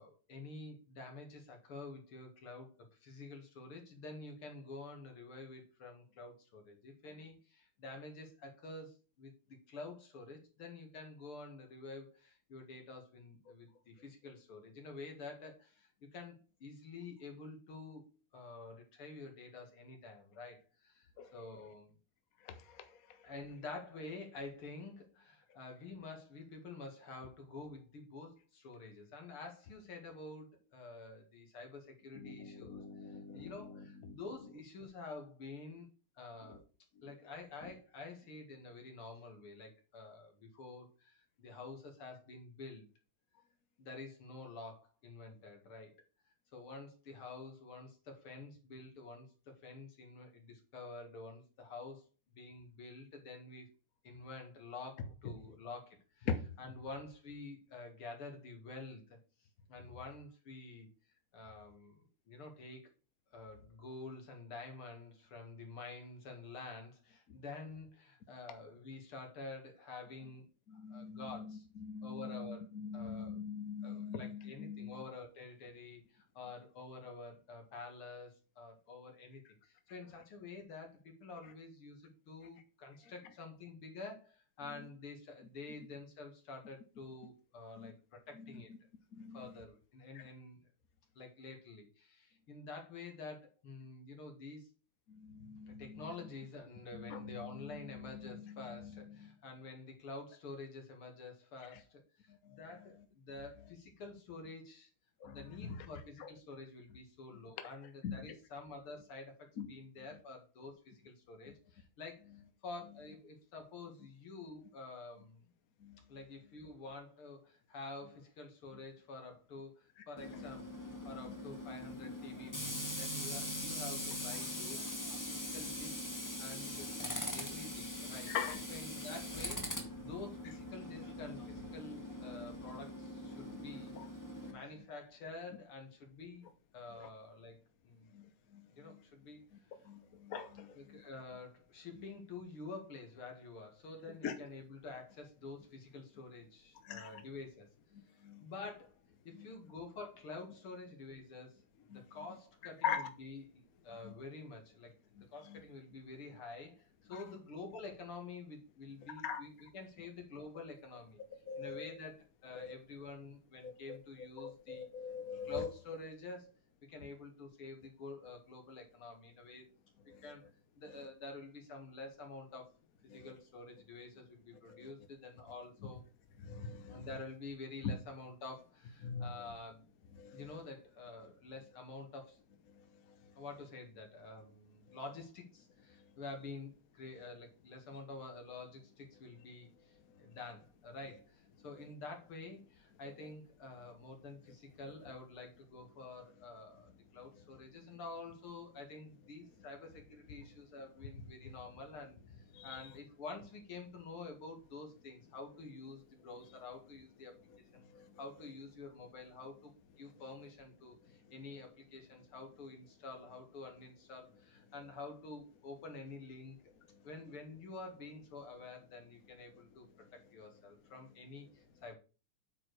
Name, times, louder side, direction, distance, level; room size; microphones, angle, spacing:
voice 1, 0.0-21.9 23.2-35.9 36.2-36.6 37.0-42.9 43.8-46.0 46.5-53.7 54.0-56.3 56.6-59.2 59.7-60.9 61.3-62.9 63.3-70.5 70.7-71.7 72.0-72.7 72.9-73.4 73.8-88.7 89.3-90.6 91.2-94.7 95.6-104.9 105.2-112.3 112.6-115.5 116.1-126.9 127.3-128.4 128.7-133.9 134.4-136.5 136.7-137.6 137.8-138.1 138.7-139.5 140.7-147.7 148.4-149.0 149.2-154.9 155.3-161.2 161.6-164.9 165.4-166.5 166.9-169.6 170.2-170.5 170.8-172.8 173.0-176.0 176.9-179.9 180.3-182.4 183.4-207.3 207.7-207.8 208.2-209.7 210.0-216.6 217.0-222.0, left 3 dB, 80° left, 2.8 m, -49 dB
voice 2, 22.4-23.0 32.1-34.2 36.4-36.6 37.1-37.2 37.6-37.7 56.3-56.4 70.7-75.0 87.8-87.9 88.4-88.6 89.1-89.5 90.1-90.3 95.1-96.1 96.9-99.3 101.7-101.8 102.3-102.9 105.2-105.9 106.2-106.3 107.6-107.7 108.0-108.3 109.6-109.7 115.8-116.0 120.3-120.5 121.3-121.4 123.3-123.4 126.6-126.7 127.5-127.7 128.3-128.6 133.5-133.6 134.0-134.1 134.5-134.6 138.1-139.0 139.8-141.0 144.2-144.3 146.8-147.2 147.9-148.5 149.3-149.5 151.9-152.0 152.8-153.1 154.0-154.1 155.2-155.6 157.1-157.2 159.2-159.4 161.5-161.9 162.6-162.7 163.6-164.0 164.4-165.7 170.1-170.2 173.1-173.3 174.7-174.9 176.4-177.1 177.8-177.9 179.0-179.3 180.2-180.6 182.8-182.9 183.2-183.3 184.9-185.0 202.5-202.9 207.8-208.2, left 6 dB, 55° left, 1.1 m, -43 dB
Tools, 120.2-134.5, left 1 dB, 10° left, 1.0 m, -42 dB
8.6 x 4.8 x 4.7 m
omnidirectional pair, 2.4 m